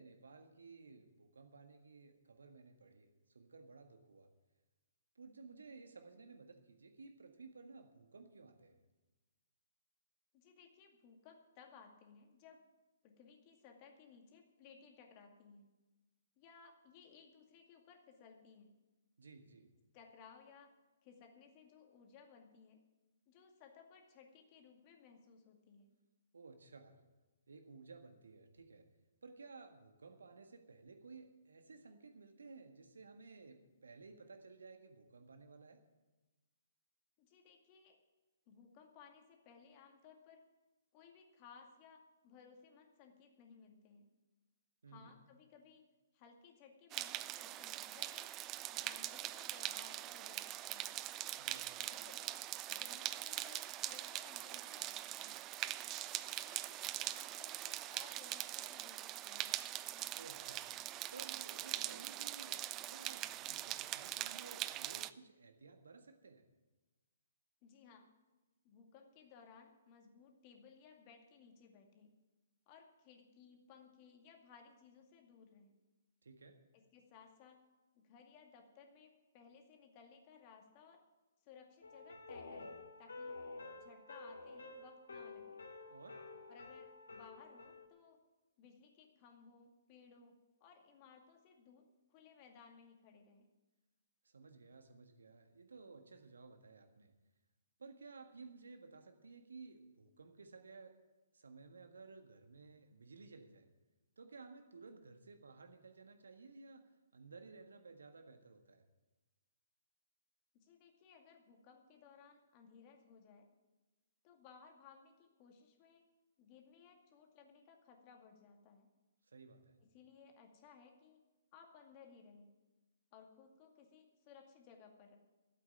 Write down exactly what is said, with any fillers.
नेपाल की भूकंप आने की खबर मैंने पढ़ी, सुनकर बड़ा दुख हुआ। पुछ मुझे ये समझने में मदद कीजिए कि पृथ्वी पर ना भूकंप क्यों आते हैं? जी देखिए, भूकंप तब आते हैं जब पृथ्वी की सतह के नीचे प्लेटें टकराती हैं या ये एक दूसरे के ऊपर फिसलती हैं। जी, जी। इस टकराव या खिसकने से जो ऊर्जा बनती है, जो सतह पर झटके के रूप में महसूस होती है। ओह अच्छा, एक ऊर्जा बनती है, ठीक है। पर क्या भूकंप आने से पहले कोई ऐसे संकेत मिलते हैं जिससे हमें पहले ही पता चल जाए कि भूकंप आने वाला है? जी देखिए, भूकंप आने से पहले आमतौर पर कोई भी खास या भरोसेमंद संकेत नहीं मिलते हैं। हुँ, हाँ, हुँ। कभी-कभी हल्के झटके महसूस होते हैं, जैसे जानवरों के व्यवहार का बदलाव होना। ओह अच्छा। लेकिन जमीन के नीचे कोई ठोस संकेत नहीं मिलता है। इसलिए पता लगाने के लिए और जगहों पर भी देखना पड़ता है। ओह अच्छा, अच्छा। तो अगर ज़मीन में अचानक से भूकंप आ जाए तो हमें पहले कुछ एहतियात बरत सकते हैं? जी हाँ, भूकंप के दौरान मजबूत टेबल या बेड के नीचे बैठें और खिड़की, पंखे या भारी चीजों से दूर रहें। ठीक है। इसके साथ साथ घर या दफ्तर में पहले से निकलने का रास्ता और सुरक्षित जगह तय करें ताकि झटका आते ही वक्त ना लगे। और? और अगर बाहर हो तो बिजली के खंभों, पेड़ों और इमारतों से दूर खुले मैदान में ही खड़े रहें। समझ गया, समझ गया। ये तो अच्छे सुझाव बताए आपने। पर क्या आप ये मुझे बता सकती हैं कि भूकंप के समय समय में अगर घर में बिजली चली जाए, तो क्या हमें तुरंत घर से बाहर निकल जाना चाहिए या अंदर ही रहना बे ज़्यादा बेहतर होता है? जी देखिए, अगर भूकंप के दौरान अंधेरा हो जाए तो बाहर भागने की कोशिश में गिरने या चोट लगने का खतरा बढ़ जाता है। सही बात है। इसीलिए अच्छा है कि आप अंदर ही रहें और खुद को किसी सुरक्षित जगह पर रखें।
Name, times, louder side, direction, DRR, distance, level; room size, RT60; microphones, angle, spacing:
voice 1, 0.0-4.3 5.1-8.8 19.2-19.7 26.3-27.0 27.5-28.9 29.2-35.8 44.8-45.1 51.4-51.7 60.1-60.7 61.1-66.4 76.2-76.6 85.9-86.2 94.2-97.1 97.8-101.0 101.3-103.7 104.2-108.8 119.3-119.7, right 4 dB, 70° right, 6 dB, 1.6 m, -56 dB
voice 2, 10.3-12.6 13.0-15.7 16.4-18.7 19.9-20.7 21.0-22.8 23.3-26.0 37.2-38.0 38.5-40.4 40.9-44.0 44.9-45.8 46.1-48.3 48.7-50.9 51.8-52.4 52.7-55.4 56.1-59.5 67.6-68.1 68.6-72.1 72.7-75.7 76.7-77.6 77.9-81.0 81.4-83.4 83.8-85.6 86.5-88.2 88.6-93.5 110.5-113.5 114.2-116.0 116.4-118.9 119.8-121.2 121.5-122.5 123.1-125.2, left 6 dB, 35° left, 3 dB, 2.2 m, -61 dB
sound 1, 46.9-65.1, right 14 dB, 25° right, 0.4 m, -43 dB
sound 2, 81.8-87.9, left 3 dB, 75° left, 2.3 m, -51 dB
12.0 x 8.4 x 9.4 m, 1.1 s
figure-of-eight pair, 130°, 0 cm